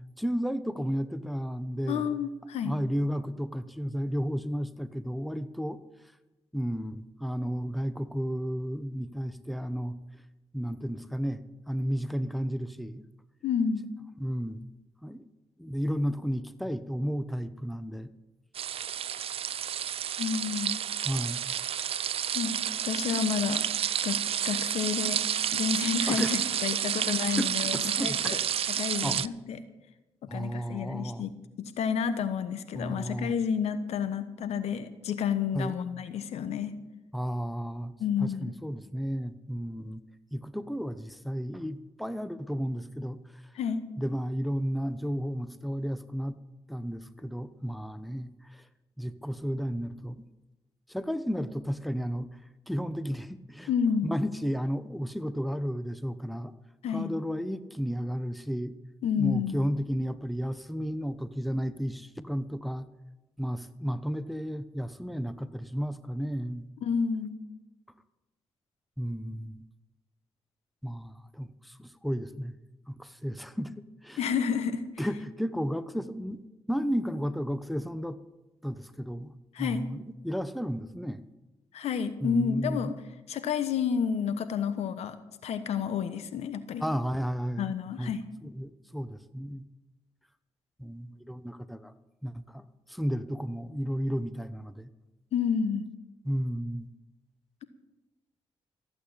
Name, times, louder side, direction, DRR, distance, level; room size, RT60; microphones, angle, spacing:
voice 1, 0.2-2.1 2.6-5.8 6.5-10.0 10.5-13.0 14.2-14.7 15.0-15.2 15.6-18.1 21.0-21.4 26.1-26.4 27.4-28.4 28.7-29.2 30.3-31.3 32.7-33.3 35.5-35.7 37.1-37.9 38.2-40.0 40.3-43.2 44.0-46.3 46.7-48.6 49.0-50.2 50.9-52.3 52.7-53.7 54.0-56.5 56.9-58.7 59.2-62.9 63.4-66.7 69.0-69.5 70.8-72.6 72.9-74.2 75.0-76.4 76.7-78.2 78.6-81.2 82.2-82.9 86.8-88.1 88.4-89.6 90.8-91.9 92.2-94.9 96.2-96.9, equal, ahead, 13 dB, 0.9 m, -33 dB
voice 2, 1.9-2.7 13.4-13.9 20.2-20.8 22.3-23.6 24.0-25.2 25.5-28.4 28.7-29.6 30.3-36.7 38.0-38.5 43.6-43.8 53.7-54.1 56.8-57.1 59.0-59.6 66.8-67.4 74.2-74.8 79.5-79.8 81.7-82.9 83.3-85.2 85.4-86.8 87.6-88.2 95.3-95.9, left 7 dB, 85° left, 12 dB, 1.1 m, -30 dB
sound 1, 18.5-29.3, right 9 dB, 65° right, 0.4 m, -30 dB
14.5 x 8.5 x 8.6 m, 1.0 s
cardioid pair, 60°, 11 cm